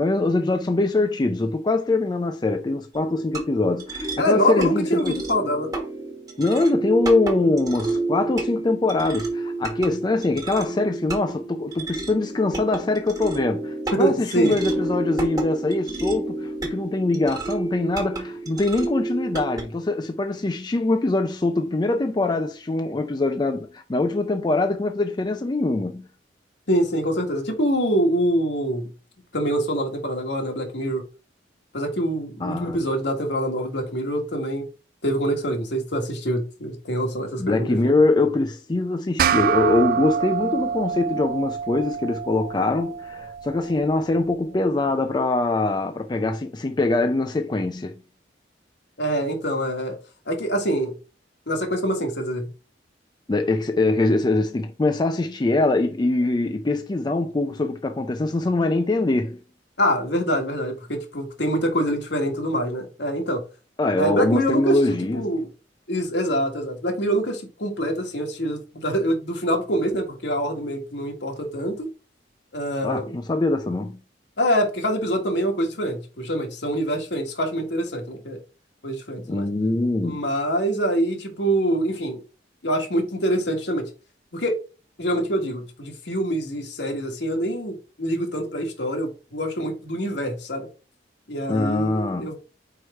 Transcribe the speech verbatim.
Os episódios são bem sortidos. Eu tô quase terminando a série. Tem uns quatro ou cinco episódios. Ah, não, eu nunca tinha ouvido falar dela. Não, já tem umas quatro ou cinco temporadas. A questão é assim, aquela série assim, nossa, tô, tô precisando descansar da série que eu tô vendo. Você vai assistir dois episódios dessa aí, solto, porque não tem ligação, não tem nada, não tem nem continuidade. Então você pode assistir um episódio solto da primeira temporada, assistir um episódio na, na última temporada que não vai fazer diferença nenhuma. Sim, sim, com certeza. Tipo o... o... também lançou a nova temporada agora, né, Black Mirror. Apesar que o ah. último episódio da temporada nova de Black Mirror também teve conexão ali. Não sei se tu assistiu, tem noção dessas coisas. Black Mirror eu preciso assistir. Eu, eu gostei muito do conceito de algumas coisas que eles colocaram, só que assim, é uma série um pouco pesada pra, pra pegar, sem, sem pegar ele na sequência. É, então, é... É que, assim, na sequência como assim, quer dizer? É, é, é, você tem que começar a assistir ela e, e, e pesquisar um pouco sobre o que está acontecendo, senão você não vai nem entender. Ah, verdade, verdade. Porque, tipo, tem muita coisa ali diferente e tudo mais, né? É, então... Ah, é, é Black Mirror eu nunca assisti, tipo... Exato, exato. Black Mirror eu nunca assisti completo, assim. Eu assisti do, do final pro começo, né? Porque a ordem meio que não importa tanto. Uh... Ah, não sabia dessa, não. É, porque cada episódio também é uma coisa diferente. Tipo, justamente, são universos diferentes. Isso que eu acho muito interessante, né? Que é coisas diferentes, né? Hum. Mas aí, tipo... Enfim, eu acho muito interessante, justamente. Porque... Geralmente que eu digo, tipo, de filmes e séries, assim, eu nem ligo tanto pra história, eu gosto muito do universo, sabe? E aí, ah. eu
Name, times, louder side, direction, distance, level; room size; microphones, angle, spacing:
voice 1, 0.0-5.2 6.4-26.0 32.4-32.8 37.4-47.9 53.3-59.4 63.8-65.3 72.8-73.9 79.3-80.2 91.5-92.3, left 2 dB, 25° left, 0.4 m, -23 dB
sound 1, 2.9-19.6, right 2 dB, 20° right, 1.3 m, -30 dB
voice 2, 4.2-5.7 13.9-14.5 26.7-28.9 29.3-31.0 31.7-34.7 35.0-37.8 49.0-49.9 50.3-50.9 51.5-52.5 59.8-63.4 64.0-65.5 65.9-71.9 72.5-73.2 74.4-78.4 78.8-79.5 80.0-82.2 82.6-83.9 84.3-84.6 85.0-90.7 91.3-92.3, equal, 65° left, 1.7 m, -25 dB
sound 2, 39.2-44.0, right 7 dB, 50° right, 0.3 m, -26 dB
4.8 x 4.6 x 4.3 m
head